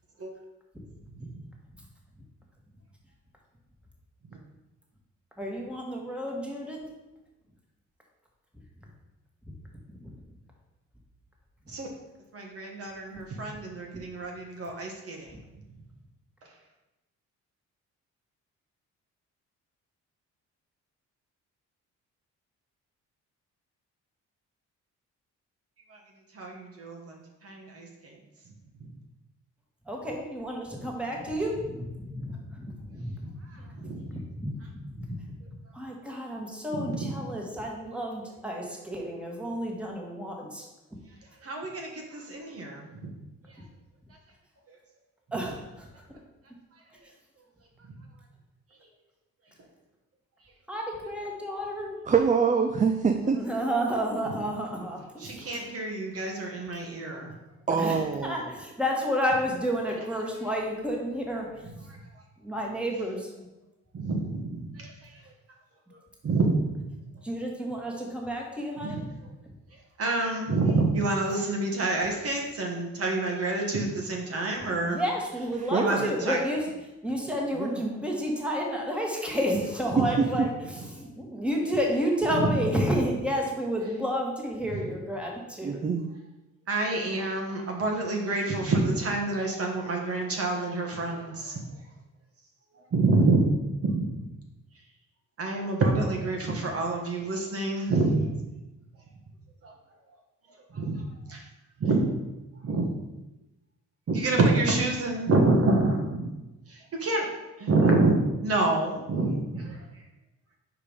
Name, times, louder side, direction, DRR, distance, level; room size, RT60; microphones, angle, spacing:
voice 1, 5.4-6.8 9.9-10.1 29.9-33.5 33.8-40.7 45.3-45.9 50.7-51.9 53.2-55.6 57.7-61.7 62.4-63.3 67.2-69.0 74.8-76.7 77.0-85.8, equal, 5° right, -1 dB, 1.7 m, -31 dB
voice 2, 12.3-15.3 26.3-27.0 27.4-27.9 33.8-34.0 36.7-37.1 41.4-43.1 55.2-57.3 61.9-62.0 63.9-64.9 66.2-66.6 68.8-69.0 70.0-75.0 75.7-76.4 80.0-80.1 82.4-82.5 84.7-84.8 86.7-91.6 92.9-93.5 93.8-94.0 95.4-98.3 99.6-99.7 100.7-101.0 101.3-101.4 101.8-102.0 102.6-102.9 104.1-106.3 107.0-107.3 107.6-109.8, right 2 dB, 50° right, 1 dB, 1.5 m, -27 dB
voice 3, 52.1-53.4 57.7-58.5 75.7-76.1 77.6-77.8 80.2-80.5 85.6-86.1, right 5 dB, 25° right, 5 dB, 0.5 m, -25 dB
5.1 x 4.8 x 5.1 m, 1.0 s
cardioid pair, 90°, 30 cm